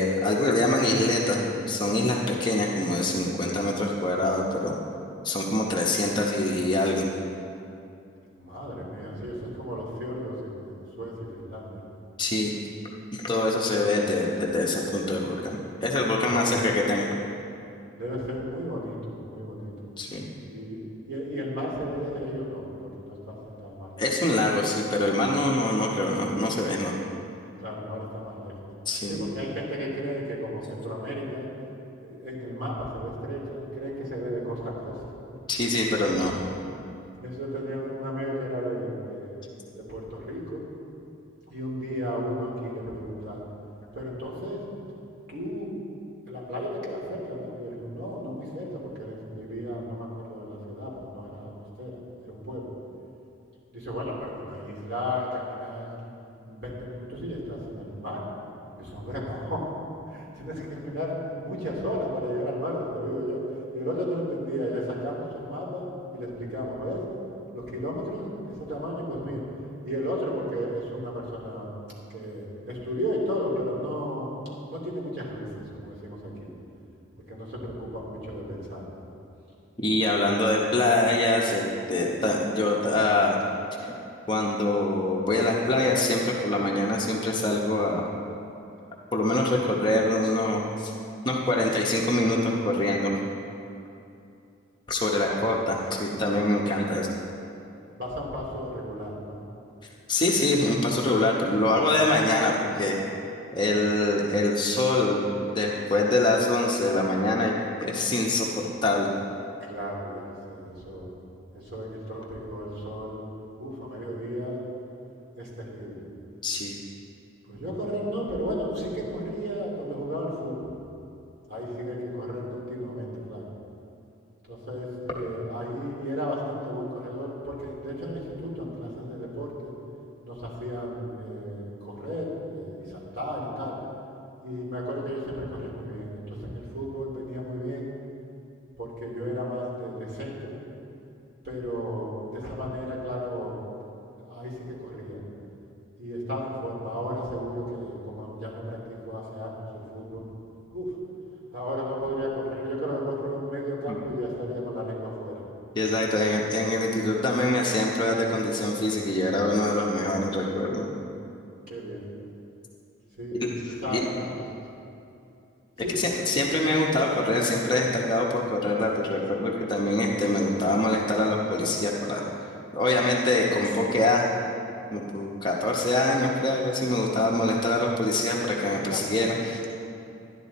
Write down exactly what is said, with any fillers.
Algo que le llaman isletas, son islas pequeñas como de cincuenta metros cuadrados, pero son como trescientas y algo. Madre mía, sí, eso es como los fiordos en Suecia y Finlandia. Sí, y todo eso se ve desde, desde ese punto del volcán. Es el volcán más cerca que tengo. Debe ser muy bonito, muy bonito. Sí. ¿Y, y, y el mar se ve desde ahí o no? No está tan mal. Es un lago, sí, pero el mar no, no, no creo, no, no se ve, no. Claro, no está mal. Sí. Porque hay gente que cree que como Centroamérica, en el mapa se ve estrecho, cree que se ve de costa a costa. Sí, sí, pero no. Eso tenía un amigo que era de, de Puerto Rico, y un día uno aquí le preguntaba, pero entonces, tú, la playa te queda cerca, ¿no? Y yo digo, no, no muy cerca, porque vivía, no me acuerdo de la ciudad, no era costera, era un pueblo. Dice, bueno, pero una isla, caminar veinte minutos y ya estás en el mar. Hombre, no, tienes que caminar muchas horas para llegar al mar, te digo yo. Y el otro no entendía, y le sacamos el mapa y le explicamos, ¿ves? Los kilómetros, ese tamaño, pues mío. Y el otro, porque es una persona que estudió y todo, pero no, no tiene muchas veces, como decimos aquí, porque no se preocupa mucho de pensar. Y hablando de playas, de, de, yo uh, cuando voy a las playas, siempre por la mañana, siempre salgo a por lo menos recorrer unos, unos cuarenta y cinco minutos corriendo sobre la costa. Sí, también me encanta eso. ¿Vas a un paso regular? Sí, sí, un paso regular, pero lo hago de mañana porque el, el sol después de las once de la mañana es insoportable. Claro, eso, eso en el trópico, el sol, uff, a mediodía es terrible. Sí. Yo correr no, pero bueno, sí que corría cuando jugaba al fútbol. Ahí sí que hay que correr continuamente, claro. Entonces, eh, ahí era bastante buen corredor, porque de hecho en el instituto, en clases de deporte, nos hacían eh, correr eh, y saltar y tal. Y me acuerdo que yo siempre corría muy bien. Entonces en el fútbol venía muy bien, porque yo era más de, de centro. Pero de esa manera, claro, ahí sí que corría. Y estaba en forma. Ahora seguro que como ya no practico hace años el fútbol, uff, ahora no podría correr. Yo creo que corro un medio campo y ya estaría con la lengua afuera. Y exacto, en, en el instituto también me hacían pruebas de condición física y yo era uno de los mejores, recuerdo. Qué bien. Sí, y, y, es que siempre, siempre me ha gustado correr, siempre he destacado por correr rápido. Recuerdo que también este, me gustaba molestar a los policías, para, obviamente con poca catorce años, creo que sí me gustaba molestar a los policías para que me persiguieran.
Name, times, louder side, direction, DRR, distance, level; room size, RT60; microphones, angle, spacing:
voice 1, 0.0-4.8 5.2-7.0 12.2-12.5 13.1-17.1 20.0-20.3 24.0-26.9 28.9-29.2 35.5-36.3 79.8-83.4 83.8-83.9 84.3-88.0 89.1-90.9 91.2-93.1 94.9-97.1 100.1-103.0 103.5-109.1 116.4-116.8 155.7-160.8 163.4-163.5 163.9-164.0 165.9-172.2 172.7-174.3 174.9-179.7, left 2 dB, 25° left, -2 dB, 0.9 m, -24 dB
voice 2, 8.3-11.8 16.1-16.5 18.0-19.9 20.5-22.7 23.0-23.9 27.6-28.5 29.1-31.4 32.0-34.9 36.0-36.1 37.2-39.4 39.7-40.6 41.5-43.4 43.9-44.6 45.3-45.7 46.3-51.5 51.8-52.7 53.7-56.1 56.4-58.2 58.7-59.6 60.1-63.4 63.7-65.8 66.1-67.0 67.5-69.4 69.8-71.7 72.1-74.3 74.7-76.5 77.1-78.9 95.2-95.6 98.0-99.4 109.6-111.1 111.5-113.2 113.6-114.6 115.4-116.0 117.5-120.8 121.5-123.4 124.5-129.7 130.2-133.7 134.4-137.9 138.8-140.6 141.4-143.5 144.2-145.2 146.0-150.2 150.7-150.9 151.5-155.4 161.7-162.1 163.1-163.5 163.8-164.5 165.8-166.0 178.9-179.0, equal, 55° right, -4 dB, 2.8 m, -34 dB
12.0 x 11.0 x 4.2 m, 2.6 s
head